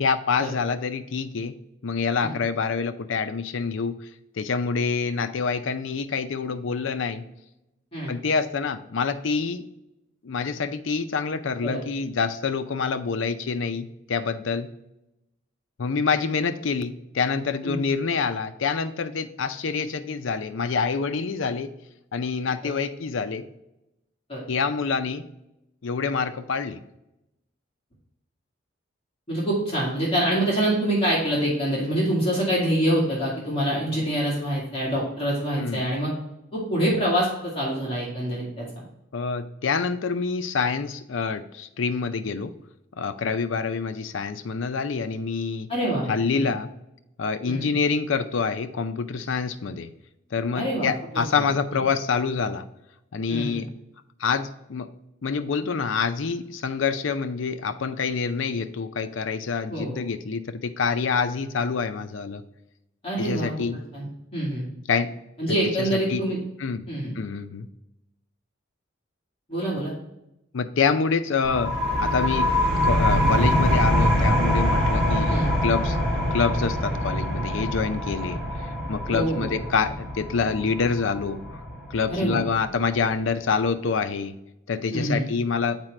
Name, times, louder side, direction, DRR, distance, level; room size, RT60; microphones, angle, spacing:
voice 1, 0.0-1.6 1.8-4.0 4.4-7.3 8.1-9.6 10.2-14.7 15.8-21.7 22.1-23.4 24.5-25.2 25.8-26.8 35.6-35.9 39.1-42.5 43.0-45.7 46.1-46.7 47.2-49.9 50.3-52.6 53.1-53.7 54.2-54.9 55.2-62.4 63.2-63.8 64.9-65.1 65.8-66.2 66.6-66.8 67.2-67.7 70.5-72.5 72.8-76.0 76.3-81.4 81.9-84.3 84.7-85.8, left 5 dB, 70° left, 11 dB, 0.5 m, -26 dB
voice 2, 29.3-36.1 36.5-38.8 45.7-46.5 47.4-47.7 50.5-50.9 53.3-53.6 59.7-60.0 63.0-63.5 63.9-64.1 64.3-64.7 65.4-66.4 66.9-67.1 69.5-69.9 75.3-75.5 79.1-79.5 82.1-82.4 84.9-85.3, right 1 dB, 30° left, -6 dB, 2.1 m, -25 dB
sound 1, 71.4-82.8, equal, 5° left, 1.9 m, -24 dB
7.5 x 4.9 x 3.2 m, 0.87 s
head